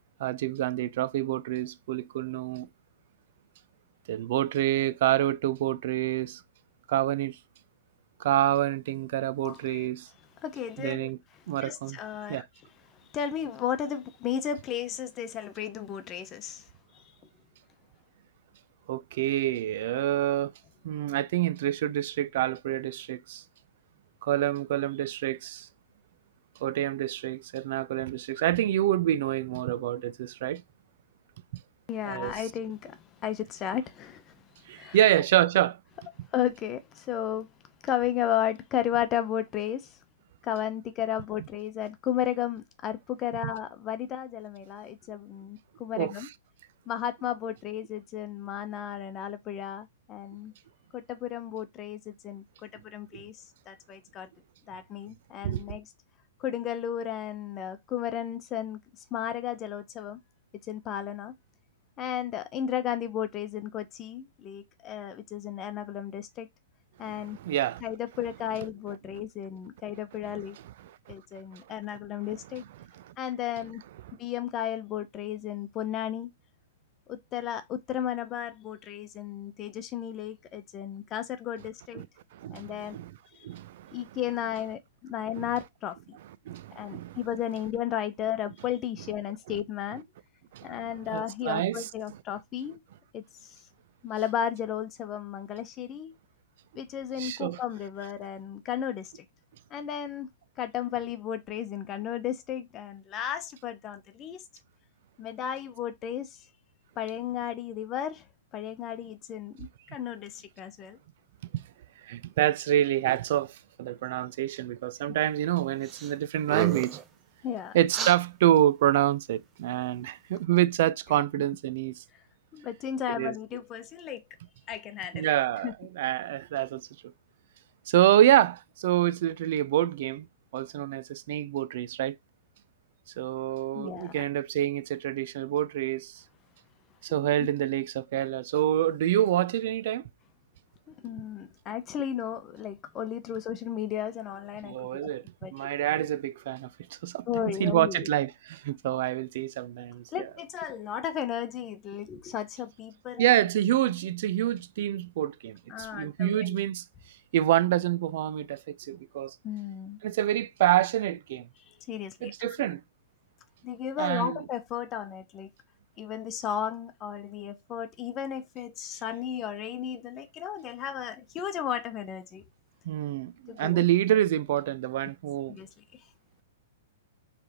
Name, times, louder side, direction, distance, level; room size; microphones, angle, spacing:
voice 1, 0.2-2.7 4.1-6.4 6.9-7.4 8.2-10.1 10.8-11.2 11.5-12.0 12.3-12.4 18.9-20.5 20.8-23.4 24.2-25.7 26.6-30.6 32.0-32.3 34.7-35.8 46.0-46.1 53.1-53.2 55.4-55.6 67.1-67.8 82.3-83.1 83.4-84.0 85.4-85.5 86.5-87.2 90.5-90.8 91.1-91.8 97.2-97.6 111.5-111.6 112.0-117.0 117.7-122.0 123.1-123.3 125.1-126.8 127.9-130.3 130.5-132.2 133.2-136.2 137.0-140.0 144.6-145.2 145.5-147.3 147.6-150.3 153.2-156.8 157.3-159.4 160.0-161.5 162.2-162.8 164.0-164.4 172.9-175.6, right 13 dB, 55° right, 0.4 m, -27 dB
voice 2, 9.4-9.9 10.4-11.1 11.5-12.4 12.9-17.0 31.9-35.1 36.3-37.5 37.8-40.0 40.4-46.3 46.9-50.5 50.9-54.3 54.7-55.9 56.4-58.8 59.1-60.2 60.7-61.3 62.0-66.5 67.0-67.4 67.8-70.6 71.1-72.6 73.2-73.8 74.2-76.3 77.1-82.1 82.5-83.0 83.3-83.5 83.9-86.2 86.7-90.1 90.6-92.8 93.1-93.6 94.0-96.1 96.7-99.1 99.7-100.3 100.6-104.4 105.2-106.5 107.0-108.3 108.5-111.0 115.1-115.2 117.4-117.8 119.7-119.8 121.1-121.2 122.5-124.2 124.7-125.7 133.7-134.3 137.4-137.5 140.9-145.1 145.4-145.7 147.3-148.1 150.1-153.3 155.7-156.5 159.4-160.0 161.7-162.7 163.6-165.5 166.0-172.4 173.5-173.9 175.5-176.1, left 10 dB, 30° left, 0.8 m, -34 dB
sound 1, 115.8-116.1 116.4-117.0 117.9-118.2, right 8 dB, 25° right, 0.7 m, -31 dB
4.7 x 3.4 x 3.0 m
hypercardioid pair, 115°, 0 cm